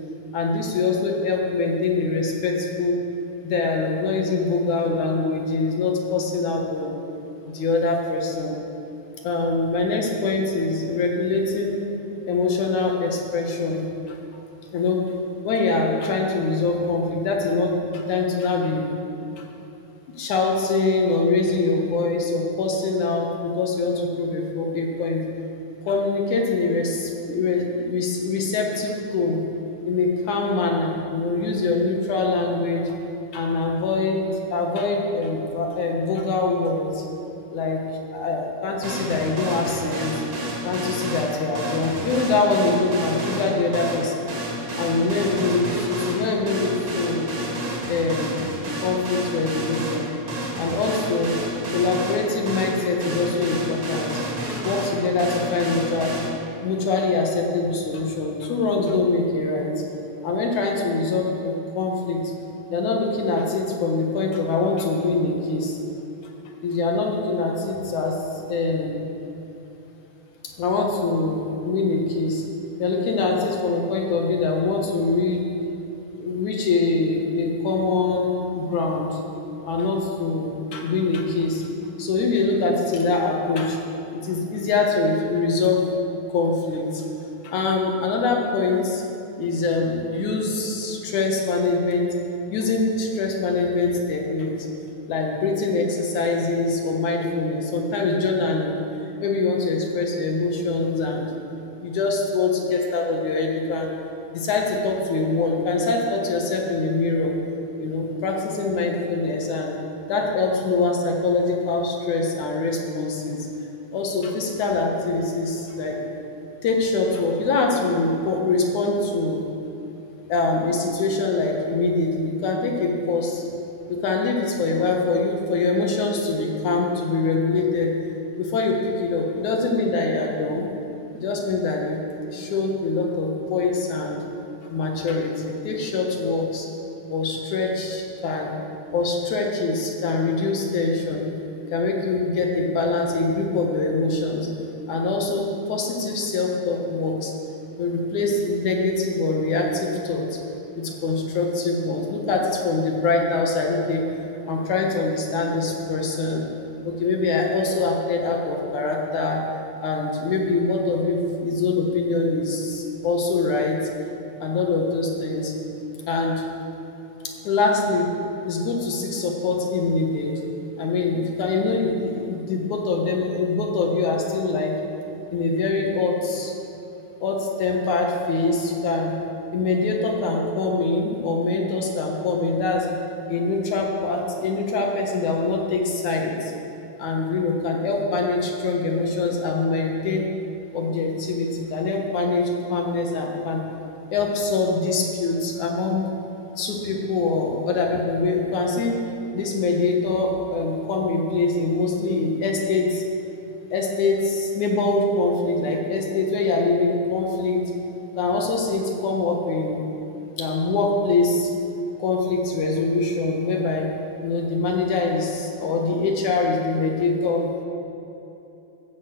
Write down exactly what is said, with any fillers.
And this will also help maintain a respectful dialogue, not using vulgar languages, not cursing out on the other person. Um, my next point is regulating emotional expression. You know, when you are trying to resolve conflict, that is not time to now be shouting or raising your voice or cursing out because you want to prove a, po- a point. Communicate in a res- re- re- receptive tone, in a calm manner. You know, use your neutral language and avoid avoid um, va- uh, vulgar words like uh, can't you see that you don't have sense? Can't you see that you are wrong? Even that one alone can trigger the other person, and you never even you never even um, conflict resolution. And also, collaborative mindset is also important. Work together to find mutual, mutually acceptable solution. Two wrongs don't make a right. And when trying to resolve a conflict, you're not looking at it from the point of I want to win a case. You are not looking at it as um, I want to win a case. You're looking at it from a point of view that we want to re- reach a, a common ground and not to win a case. So if you look at it in that approach, it is easier to re- resolve conflict. Um, another point is um, use stress management, using stress management techniques like breathing exercises or mindfulness. Sometimes journaling, maybe you want to express your emotions and you just want to get it out of your head. You can decide to talk to a wall. You can decide to talk to yourself in the mirror, you know, practicing mindfulness, and that helps lower psychological stress and responses. Also, physical activities like take short walk. You don't have to repo- respond to um, a situation like immediately. You can take a pause. You can leave it for a while for you for your emotions to be calm, to be regulated before you pick it up. It doesn't mean that you are wrong. It just means that you showed a lot of poise and maturity. Take short walks or stretch can or stretches can reduce tension, can make you get a balance, a grip of your emotions, and also positive self-talk works to replace negative or reactive thoughts with constructive ones. Look at it from the bright outside. Okay, I'm trying to understand this person. Okay, maybe I also acted out of character, and maybe what of if his own opinion is also right, and all of those things. And lastly, it's good to seek support if needed. I mean, if you can, you know, you- the both of them, both of you are still like in a very hot, hot tempered phase. You can, a mediator can come in, or mentors can come in. That's a neutral part, a neutral person that will not take sides, and you know can help manage strong emotions and maintain objectivity. Can help manage calmness and can help solve disputes among two people or other people. We can see this mediator um, come in place in mostly in estates, estates, neighborhood conflict, like estates where you are living conflict. You can also see it come up in um, workplace conflict resolution, whereby you know the manager is or the H R is the mediator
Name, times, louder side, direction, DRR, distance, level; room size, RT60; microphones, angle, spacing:
voice 1, 0.3-3.0 3.4-6.9 7.5-8.6 9.2-11.8 12.3-13.8 14.7-15.0 15.4-18.9 20.2-25.2 25.9-29.4 29.9-32.9 33.3-37.0 37.5-37.8 38.1-40.2 40.6-44.2 44.8-47.4 47.9-48.4 48.8-50.1 50.6-51.4 51.7-54.1 54.6-56.2 56.6-59.7 60.2-62.2 62.7-65.8 66.6-68.1 68.5-69.0 70.6-71.4 71.7-72.4 72.8-75.4 76.2-79.1 79.7-81.6 82.0-83.8 84.1-85.8 86.3-87.0 87.4-89.0 89.4-92.1 92.5-94.5 95.1-98.7 99.2-101.3 101.8-103.9 104.3-107.3 107.8-109.7 110.1-113.5 113.9-116.0 116.6-119.4 120.3-123.4 123.9-127.9 128.4-130.7 131.1-132.0 132.3-134.2 134.7-136.7 137.1-138.5 138.9-141.3 141.7-144.5 144.9-147.3 147.8-150.3 150.8-154.0 154.5-156.4 156.8-159.4 159.8-163.8 164.4-165.5 166.1-166.4 167.4-168.1 168.4-170.3 170.8-174.7 175.3-176.5 177.2-179.1 179.5-182.9 183.3-186.5 187.0-190.3 190.7-193.6 194.1-196.1 196.6-199.0 199.3-203.0 203.7-207.6 208.2-209.8 210.4-211.5 212.0-213.9 214.2-217.4, left 3 dB, 70° left, 1 dB, 2.8 m, -23 dB
sound 1, 38.8-56.3, equal, 45° right, 2.6 m, -30 dB
14.5 x 6.3 x 7.8 m, 2.9 s
omnidirectional pair, 3.6 m